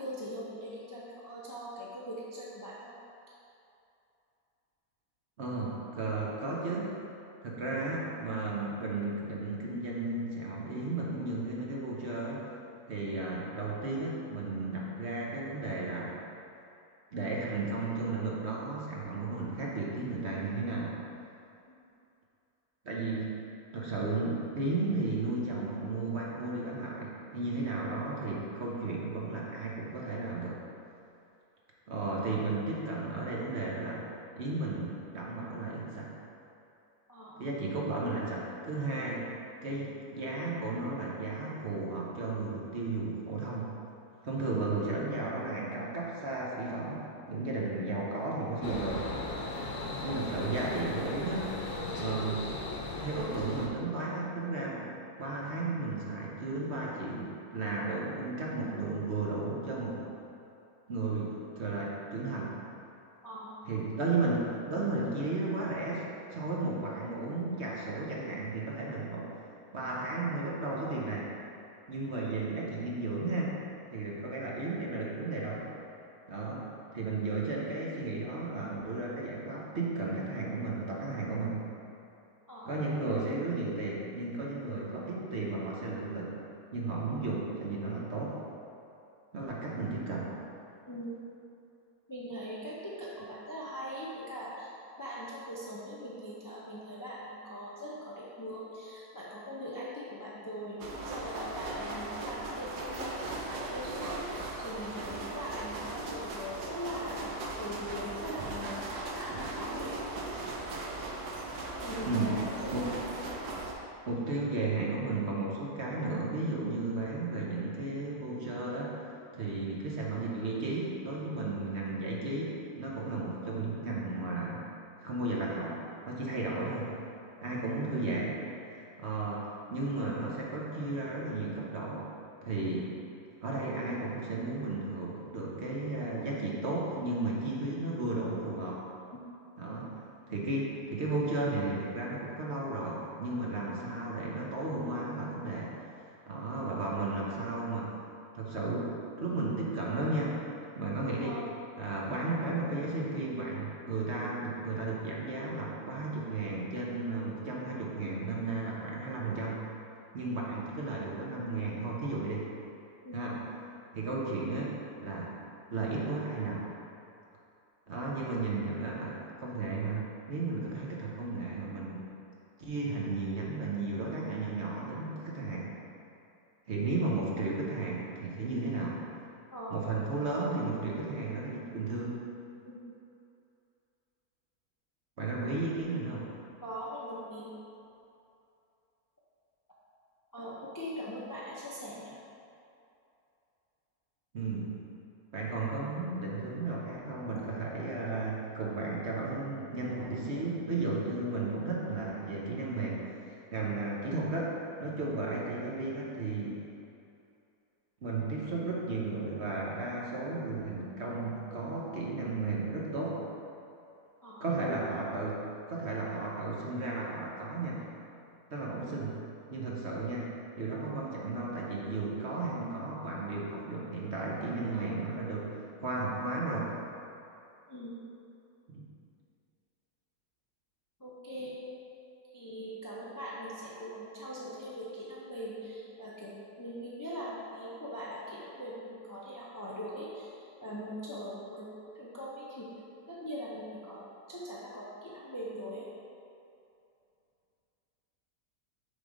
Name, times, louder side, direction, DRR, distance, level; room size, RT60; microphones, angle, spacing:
voice 1, 0.0-3.0 37.1-37.5 63.2-63.6 82.5-82.8 90.9-91.2 92.1-94.7 95.0-100.8 101.0-110.0 111.8-112.9 126.7-127.0 139.1-139.2 151.2-151.5 163.0-163.2 179.5-179.8 182.6-182.8 186.6-187.5 190.3-192.2 214.2-214.5 218.8-219.1 224.7-225.0 227.7-228.0 231.0-231.6 232.3-242.7 243.1-244.0 244.3-245.9, equal, 25° left, -6 dB, 0.4 m, -41 dB
voice 2, 5.4-6.9 7.4-12.4 12.9-16.2 17.1-20.9 22.8-23.3 23.7-30.6 31.9-34.0 34.3-36.1 37.4-39.3 39.6-43.7 44.2-47.0 47.3-49.1 50.0-52.5 53.0-54.9 55.2-60.0 60.9-62.6 63.6-66.0 66.3-69.4 69.7-71.3 71.9-73.5 73.9-75.7 76.3-81.6 82.6-86.4 86.7-88.4 89.3-90.3 112.1-113.0 114.1-118.9 119.3-124.7 125.0-126.9 127.4-128.4 128.7-132.1 132.4-132.9 133.4-138.8 139.6-140.0 140.3-145.7 146.3-147.9 148.3-150.4 150.8-151.4 151.8-159.6 160.1-162.5 163.1-163.5 163.9-165.4 165.7-166.7 167.9-172.0 172.6-175.7 176.7-179.0 179.7-182.2 185.2-186.3 194.3-194.7 195.3-203.0 203.5-204.5 204.8-206.6 208.0-213.3 214.4-217.8 218.5-219.2 219.5-220.3 220.6-226.7 228.7-228.8, right 3 dB, 50° right, -4 dB, 1.0 m, -34 dB
sound 1, 48.6-53.7, left 2 dB, 60° left, 1.0 m, -37 dB
sound 2, 100.8-113.7, right 2 dB, 85° right, 1.3 m, -38 dB
6.6 x 3.7 x 5.0 m, 2.6 s
omnidirectional pair, 1.6 m